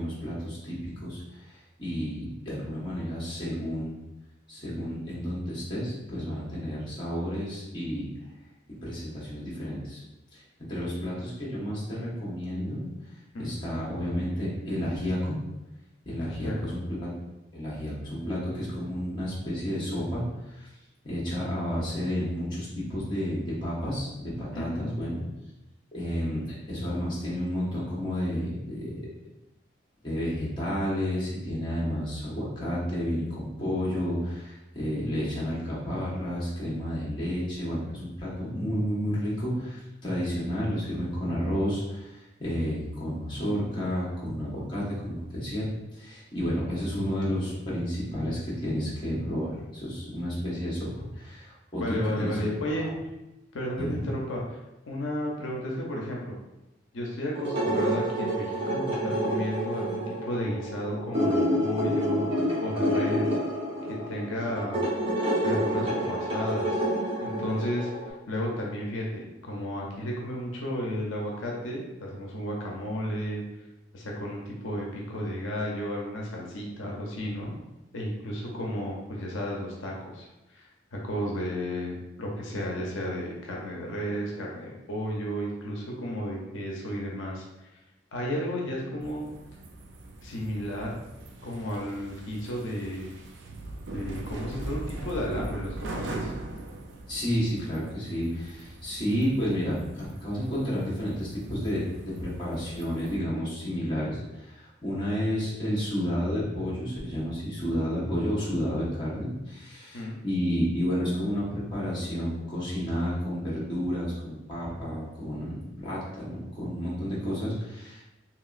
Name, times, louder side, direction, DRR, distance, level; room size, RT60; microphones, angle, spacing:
voice 1, 0.0-3.9 4.5-8.1 8.8-10.0 10.3-12.9 13.4-15.4 16.1-17.1 17.5-20.7 21.0-25.2 25.9-29.0 30.0-52.4 52.8-52.9 53.8-54.1 97.1-118.0, equal, 25° left, -7 dB, 1.0 m, -31 dB
voice 2, 16.2-16.6 24.5-24.9 51.7-52.9 53.5-54.6 54.9-56.4 56.9-63.4 64.1-64.8 65.4-66.8 67.2-73.4 73.9-77.5 77.9-87.7 88.1-89.3 90.2-91.0 91.4-93.1 93.9-96.3 109.9-110.1, equal, 80° left, -2 dB, 0.6 m, -33 dB
sound 1, 57.3-68.1, equal, 30° right, 1.0 m, -28 dB
sound 2, 89.0-103.2, right 1 dB, 70° right, 0.4 m, -41 dB
2.9 x 2.8 x 2.4 m, 1.0 s
head